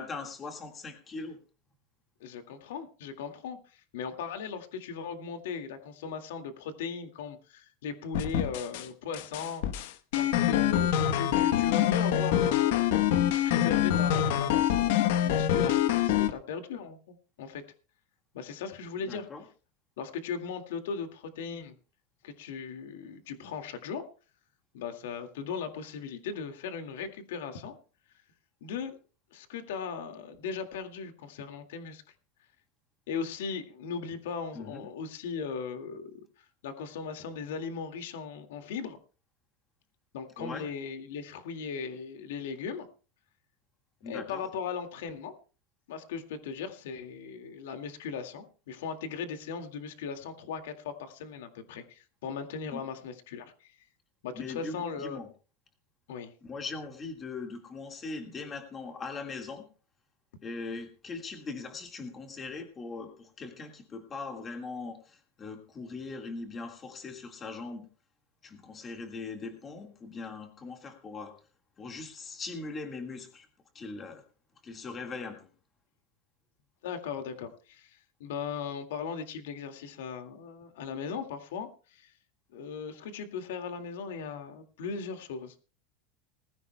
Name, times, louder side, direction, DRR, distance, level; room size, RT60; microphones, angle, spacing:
voice 1, 0.0-1.4 19.0-19.4 34.5-34.9 40.4-40.7 44.0-44.5 52.7-52.8 54.3-55.3 56.4-59.7 60.4-67.9 68.4-71.3 71.8-73.5 73.7-74.2 74.6-75.5, left 4 dB, 15° left, 4 dB, 1.7 m, -40 dB
voice 2, 2.2-9.6 10.2-17.6 18.3-19.3 20.0-21.7 22.2-24.0 24.7-27.7 28.6-28.9 29.3-32.0 33.1-39.0 40.1-42.9 44.1-45.3 45.9-53.7 54.2-55.2 56.1-56.3 76.8-82.1 82.5-85.6, left 6 dB, 85° left, 7 dB, 2.0 m, -38 dB
sound 1, 8.1-8.9 9.1-16.3, left 11 dB, 65° left, 1.0 m, -25 dB
20.0 x 15.0 x 2.2 m, 0.36 s
supercardioid pair, 175°, 0 cm